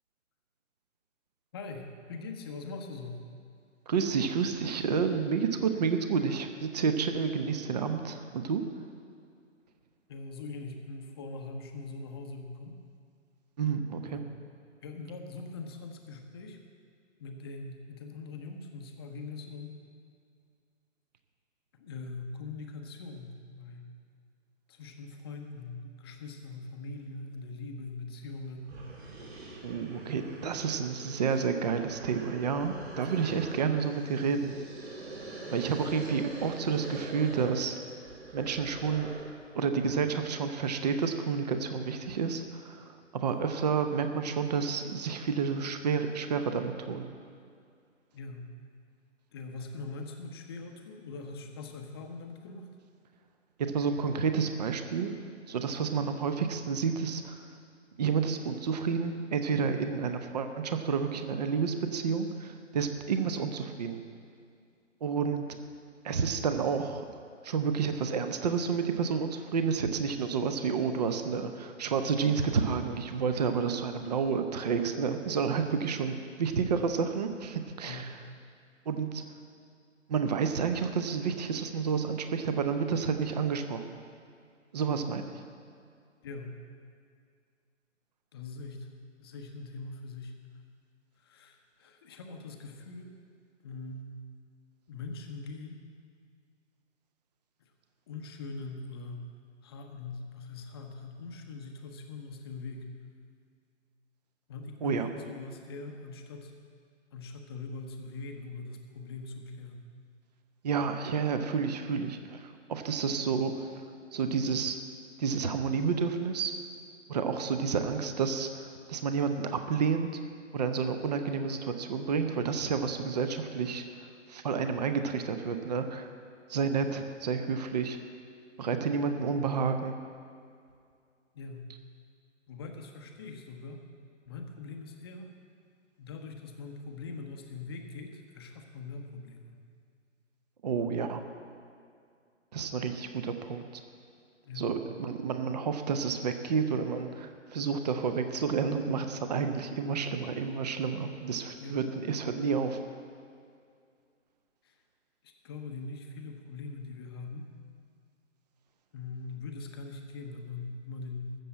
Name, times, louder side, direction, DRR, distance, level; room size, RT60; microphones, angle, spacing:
voice 1, 1.5-3.2 10.1-12.8 14.1-14.3 14.8-16.6 17.2-19.8 21.7-23.3 23.6-23.9 24.7-28.7 33.0-33.3 48.1-48.5 49.3-52.7 77.8-78.2 86.2-86.6 88.3-88.9 89.2-90.4 91.2-93.1 93.6-94.1 94.9-95.8 97.6-97.7 98.1-99.2 99.6-102.9 104.5-106.5 107.1-109.8 131.3-131.7 132.5-133.8 134.3-135.3 136.0-139.6 144.4-144.7 151.6-151.9 154.6-154.7 155.2-157.5 158.9-161.4, left 3 dB, 20° left, 4 dB, 0.7 m, -42 dB
voice 2, 3.9-8.6 13.6-14.2 29.6-34.6 35.5-37.8 38.3-39.1 39.5-47.1 53.6-55.1 55.5-57.4 58.0-64.0 65.0-65.4 66.0-67.0 67.4-78.1 78.9-79.2 80.1-84.0 84.7-85.3 104.8-105.1 110.6-113.7 114.1-114.8 115.2-116.6 117.1-120.1 120.5-126.1 126.5-128.0 128.6-129.9 140.6-141.2 142.5-143.8 144.6-152.8, right 6 dB, 35° right, 8 dB, 0.7 m, -30 dB
sound 1, 28.3-28.4 28.7-39.5, right 2 dB, 55° right, 2.9 m, -44 dB
13.0 x 7.0 x 7.5 m, 2.3 s
figure-of-eight pair, 145°, 38 cm